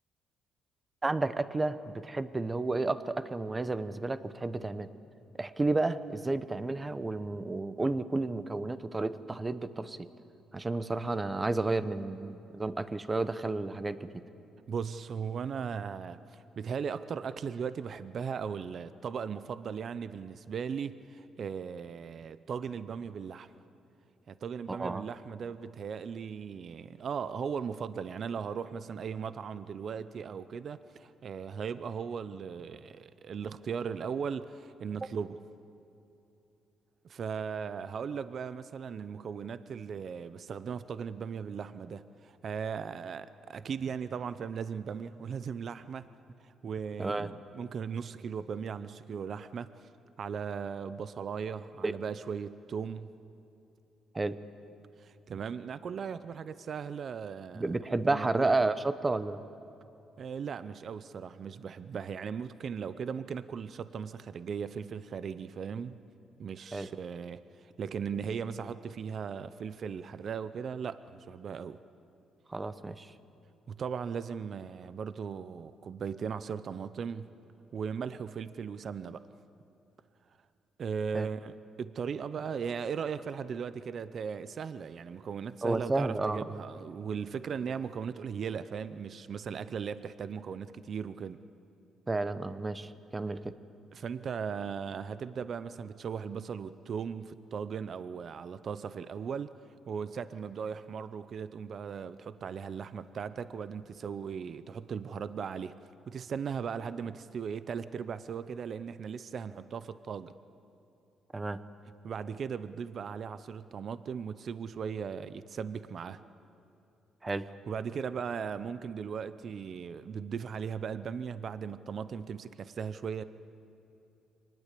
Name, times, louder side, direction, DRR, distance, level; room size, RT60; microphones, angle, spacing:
voice 1, 1.0-4.9 5.4-10.1 10.5-14.2 24.7-25.0 47.0-47.3 51.8-51.9 54.1-54.4 57.5-59.4 66.7-66.9 72.5-73.1 81.1-81.3 85.6-86.6 92.1-93.5 111.3-111.6 117.2-117.5, right 2 dB, 20° right, 13 dB, 0.9 m, -31 dB
voice 2, 14.7-23.5 24.3-35.4 37.0-46.1 46.4-49.9 50.2-53.1 55.0-57.6 58.1-58.5 60.2-66.0 66.4-71.8 73.7-77.3 77.7-79.3 80.8-91.4 93.9-99.5 99.9-105.7 106.1-110.3 112.0-116.2 117.7-123.2, right 6 dB, 50° right, 14 dB, 0.6 m, -38 dB
25.0 x 19.5 x 8.4 m, 2.8 s
cardioid pair, 120°, 0 cm